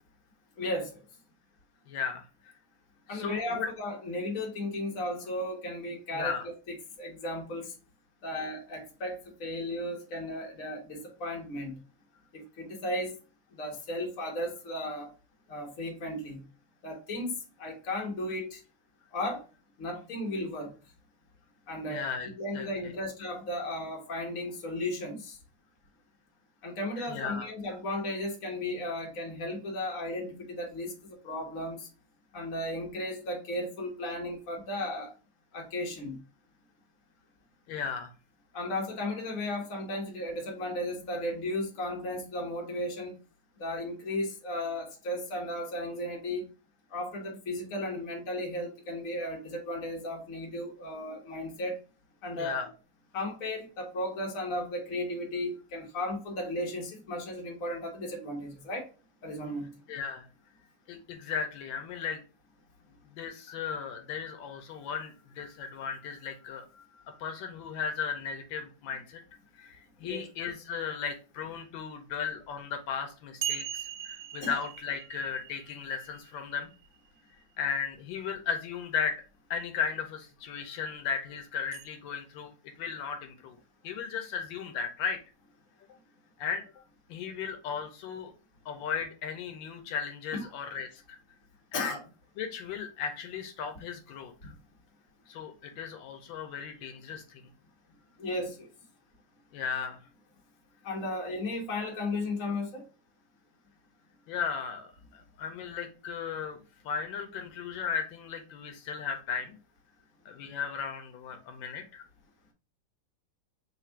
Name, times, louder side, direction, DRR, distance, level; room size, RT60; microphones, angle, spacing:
voice 1, 0.6-1.0 3.1-7.7 8.2-11.8 12.3-13.1 13.5-15.1 15.5-16.4 16.8-18.6 19.1-19.4 19.8-20.7 21.7-22.1 22.4-25.4 26.6-31.9 32.3-35.1 35.5-36.2 38.5-43.2 43.6-46.5 46.9-51.8 52.2-52.7 53.1-58.9 59.2-59.7 70.0-70.2 74.4-74.5 90.3-90.5 91.7-92.0 98.2-98.7 100.8-102.9, left 1 dB, 50° left, 0 dB, 1.4 m, -35 dB
voice 2, 1.9-2.3 3.1-3.7 6.1-6.4 21.9-22.3 22.5-22.7 27.0-27.5 37.7-38.1 52.4-52.7 59.9-60.2 60.9-62.2 63.1-66.8 67.2-69.2 69.6-76.7 77.6-79.2 79.5-82.5 82.8-83.6 83.8-85.2 86.4-86.6 87.1-88.3 88.7-91.2 91.7-92.0 92.4-94.5 95.3-97.4 99.5-100.0 104.3-106.6 106.8-109.5 110.2-112.0, left 6 dB, 90° left, 5 dB, 1.4 m, -36 dB
sound 1, 72.5-72.6 73.4-77.1 81.7-81.9, right 11 dB, 80° right, 1.4 m, -39 dB
3.5 x 2.5 x 4.3 m, 0.34 s
omnidirectional pair, 2.0 m